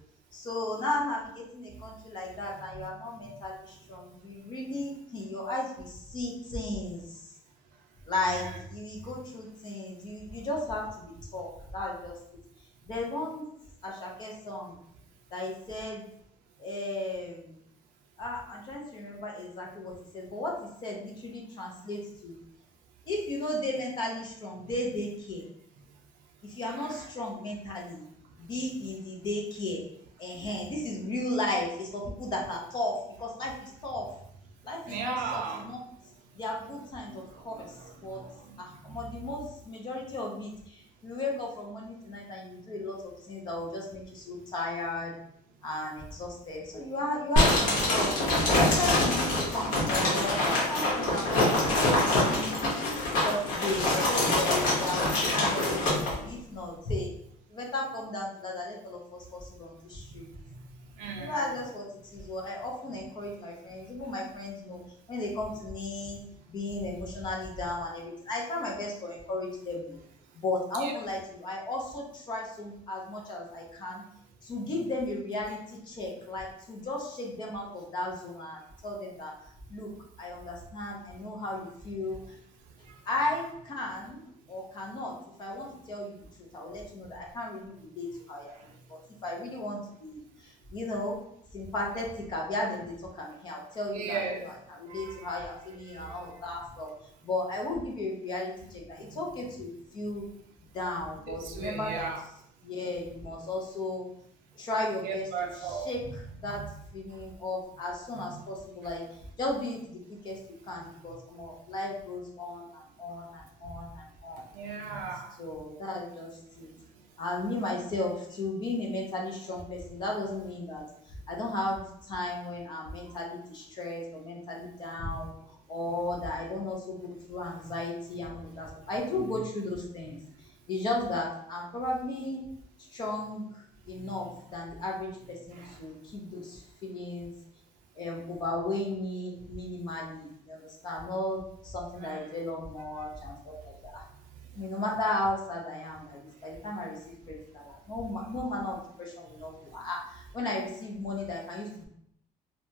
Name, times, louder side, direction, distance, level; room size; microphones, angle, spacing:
voice 1, 0.3-7.3 8.1-11.0 11.3-12.2 12.9-13.5 13.8-14.7 15.3-16.0 16.6-17.6 18.2-20.5 20.8-22.4 23.1-25.4 26.4-28.0 28.4-29.8 30.2-34.1 34.6-35.8 36.3-38.2 38.6-45.1 45.6-48.1 48.5-51.8 52.1-52.6 53.2-57.1 57.5-60.3 61.2-64.8 65.1-66.2 66.5-70.0 70.3-74.0 74.4-79.3 79.7-79.9 80.2-82.2 83.1-85.1 85.4-86.2 86.5-91.2 91.5-96.9 97.2-100.3 100.6-102.1 102.6-104.1 104.5-105.3 105.6-106.6 106.9-109.0 109.4-110.0 110.2-114.4 115.4-116.3 116.6-116.7 117.2-120.8 121.1-125.3 125.7-127.0 127.3-130.2 130.7-132.4 132.9-137.3 137.9-144.0 144.5-147.0 147.3-151.9, left 2 dB, 30° left, 0.5 m, -35 dB
voice 2, 8.2-8.6 26.7-27.1 34.9-35.8 36.6-36.8 37.5-38.4 38.9-39.0 61.0-61.5 70.8-70.9 93.9-94.5 94.9-95.4 95.9-96.1 101.2-102.2 105.0-106.2 106.4-106.7 108.1-108.4 114.5-115.3 135.6-135.7 142.0-142.2, right 5 dB, 70° right, 0.5 m, -37 dB
sound 1, 47.4-56.1, left 1 dB, 65° left, 1.1 m, -25 dB
2.8 x 2.2 x 2.7 m
cardioid pair, 180°, 14 cm